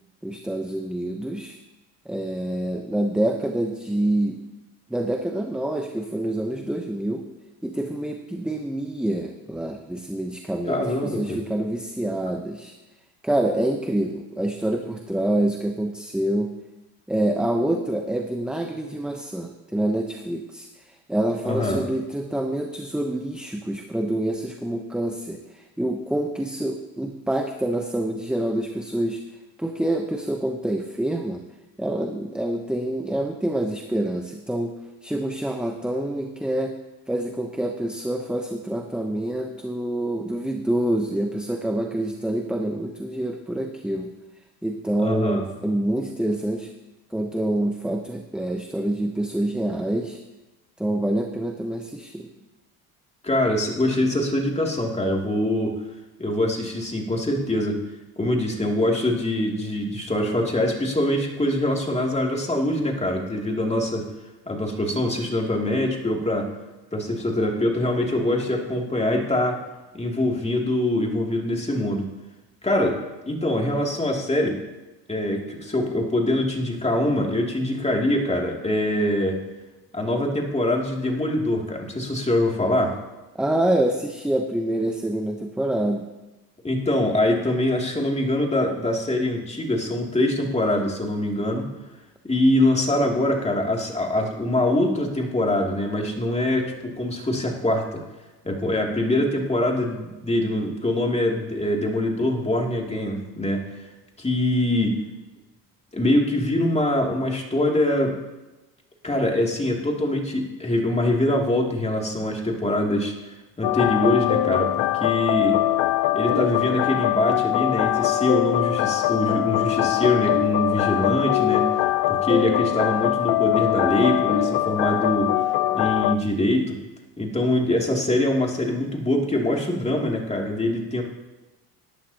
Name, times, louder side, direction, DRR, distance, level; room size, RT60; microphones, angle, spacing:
voice 1, 0.2-1.6 2.1-4.4 4.9-7.3 7.6-12.7 13.2-16.5 17.1-29.2 29.6-31.4 31.8-36.8 37.1-44.1 44.6-46.7 47.1-50.2 50.8-52.3 83.3-86.0, right 1 dB, ahead, 4 dB, 0.8 m, -26 dB
voice 2, 10.7-11.4 21.4-21.8 45.0-45.4 53.2-55.8 56.2-57.8 58.2-64.1 64.5-66.5 66.9-69.6 69.9-72.1 72.6-74.6 75.1-79.4 79.9-83.0 86.6-91.7 92.2-98.0 98.4-103.7 104.2-105.0 105.9-108.1 109.0-113.1 113.6-115.6 116.1-121.7 122.1-125.3 125.7-126.8 127.2-131.0, left 1 dB, 15° left, 0 dB, 2.7 m, -23 dB
sound 1, 113.6-126.2, left 14 dB, 65° left, 0.7 m, -22 dB
17.5 x 11.5 x 2.9 m, 1.1 s
supercardioid pair, 85°, 45 cm